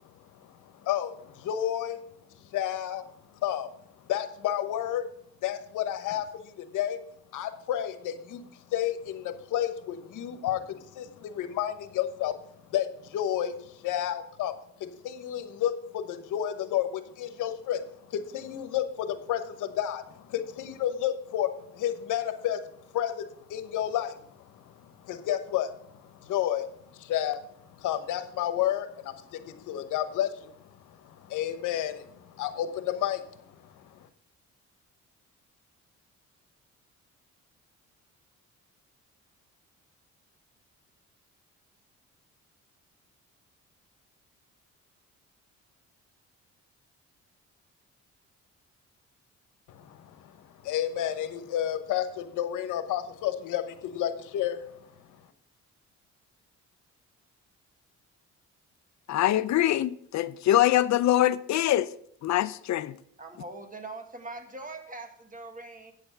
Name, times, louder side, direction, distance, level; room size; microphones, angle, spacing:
voice 1, 0.4-2.0 2.5-3.1 3.4-3.7 4.1-5.0 5.4-7.0 7.3-12.3 12.7-14.5 14.8-22.6 22.9-27.4 27.7-33.2 33.5-34.1 49.7-50.4 50.6-54.6, left 11 dB, 85° left, 1.1 m, -31 dB
voice 2, 59.1-61.9 62.2-62.9, left 13 dB, 65° left, 0.6 m, -24 dB
voice 3, 63.2-65.9, right 2 dB, 25° right, 1.6 m, -42 dB
8.9 x 7.0 x 5.6 m
cardioid pair, 90°, 30 cm